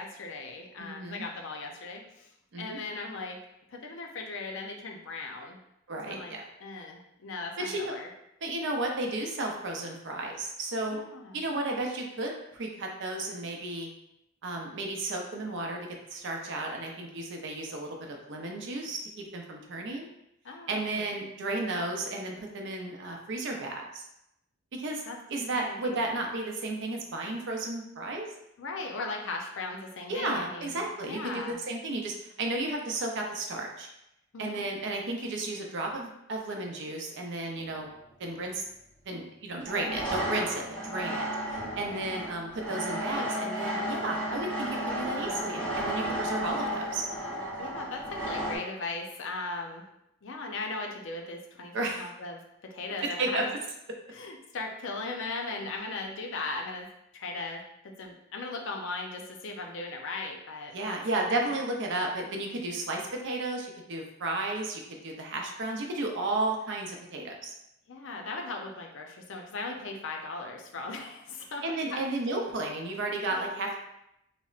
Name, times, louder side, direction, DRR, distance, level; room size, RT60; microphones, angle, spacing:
voice 1, 0.0-2.3 2.6-3.4 3.7-5.6 6.1-6.3 6.6-8.1 10.9-11.4 20.4-21.1 25.1-25.2 25.5-26.2 28.6-31.6 34.3-34.6 47.6-49.8 50.2-53.4 54.1-56.9 57.1-61.0 61.3-61.5 67.9-72.0, left 3 dB, 60° left, 2 dB, 0.5 m, -38 dB
voice 2, 0.8-1.3 2.5-2.8 5.9-6.5 7.6-7.9 8.4-11.0 11.3-13.9 14.4-20.1 20.7-24.0 24.7-25.0 25.3-28.2 30.1-33.9 34.4-37.9 38.2-38.6 39.1-41.3 41.5-47.0 51.7-52.1 53.2-53.4 60.7-67.5 70.9-71.0 71.6-73.8, right 2 dB, 60° right, 1 dB, 0.5 m, -33 dB
sound 1, 37.6-37.8 39.6-48.6, equal, 5° left, 0.7 m, -33 dB
4.0 x 2.0 x 2.4 m, 0.83 s
head